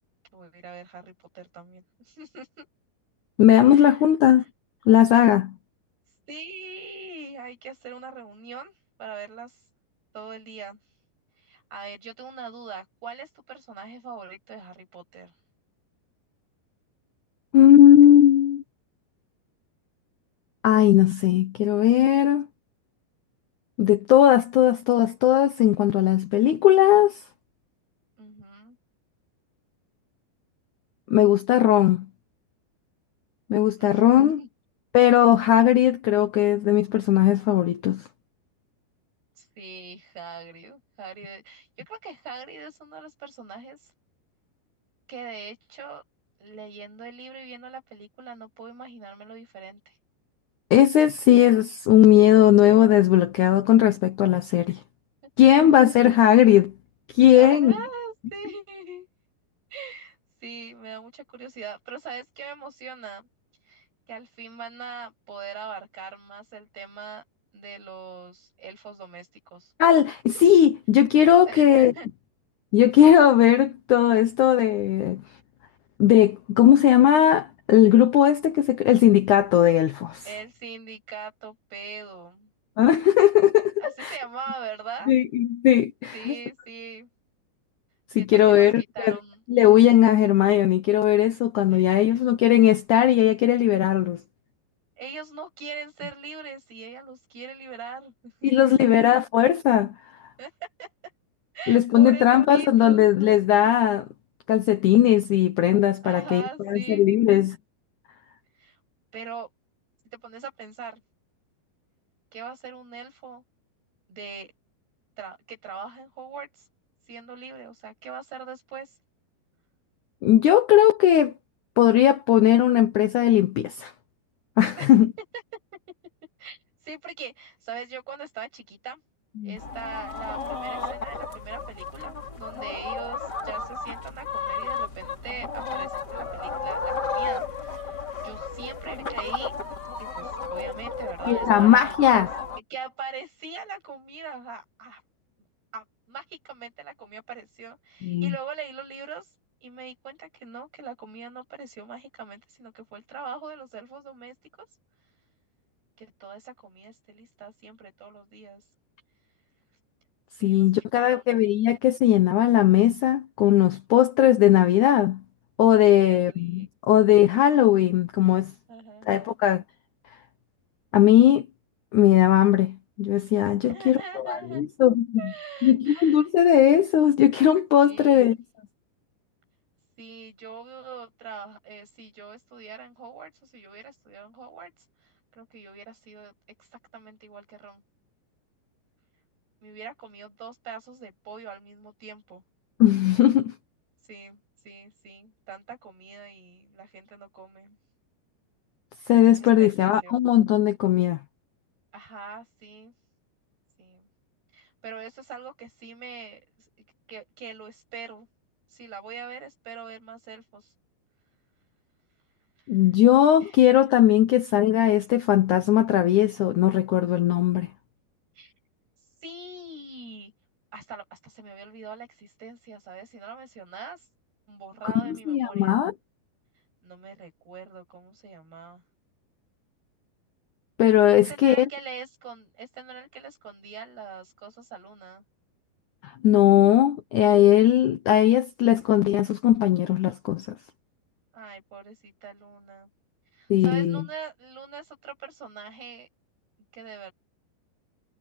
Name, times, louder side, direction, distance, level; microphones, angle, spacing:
voice 1, 0.3-2.6 3.7-4.0 6.3-8.7 9.0-9.6 10.1-10.8 11.4-15.3 28.2-28.8 33.8-34.5 39.4-43.8 45.1-46.0 46.4-50.0 55.4-55.5 57.3-59.1 59.7-60.2 60.4-63.3 63.7-67.2 67.5-69.7 71.5-72.1 80.3-82.5 83.8-85.1 86.1-87.1 88.2-88.7 89.0-89.4 91.7-91.8 95.0-99.0 100.4-100.5 100.8-100.9 101.5-103.0 106.0-107.1 108.6-108.8 109.1-109.5 110.1-111.0 112.3-113.4 114.1-114.5 115.2-116.7 117.1-118.9 124.8-124.9 126.4-126.6 126.8-129.0 129.4-139.5 140.0-142.3 142.7-145.0 145.7-149.3 149.6-154.7 156.0-158.6 160.4-160.7 160.9-161.2 165.9-167.0 168.7-169.1 173.6-174.6 175.2-176.3 177.8-178.3 180.0-184.7 185.0-186.3 186.6-186.7 186.9-187.8 189.6-192.4 194.1-194.4 194.7-197.8 199.4-200.2 201.9-202.9 203.8-204.1 204.5-206.4 207.1-208.3 208.7-210.7 213.4-213.5 218.4-218.5 219.2-220.3 220.7-224.0 224.5-225.8 226.8-228.8 231.3-235.2 241.3-242.9 243.3-246.1 246.7-247.1, right 5 dB, 75° right, 9.7 m, -41 dB
voice 2, 3.4-4.4 4.9-5.6 17.5-18.6 20.6-22.5 23.8-27.2 31.1-32.1 33.5-34.4 34.9-38.0 50.7-54.8 55.4-56.7 57.1-57.7 69.8-71.9 72.7-75.2 76.0-80.2 82.8-83.7 84.0-84.2 85.1-86.3 88.2-89.2 89.5-94.2 98.4-99.9 101.7-104.1 104.5-107.6 120.2-121.3 121.8-123.9 124.6-125.1 129.4-129.6 141.3-142.3 148.0-148.3 160.4-165.2 165.6-168.5 169.1-169.6 170.9-171.4 171.9-174.0 174.3-175.3 175.6-178.4 192.8-193.5 199.1-201.2 212.7-217.7 225.1-225.9 230.8-231.7 236.2-240.5 243.5-244.0, left 12 dB, 75° left, 1.8 m, -18 dB
sound 1, 129.6-142.6, left 5 dB, 30° left, 2.6 m, -33 dB
omnidirectional pair, 4.7 m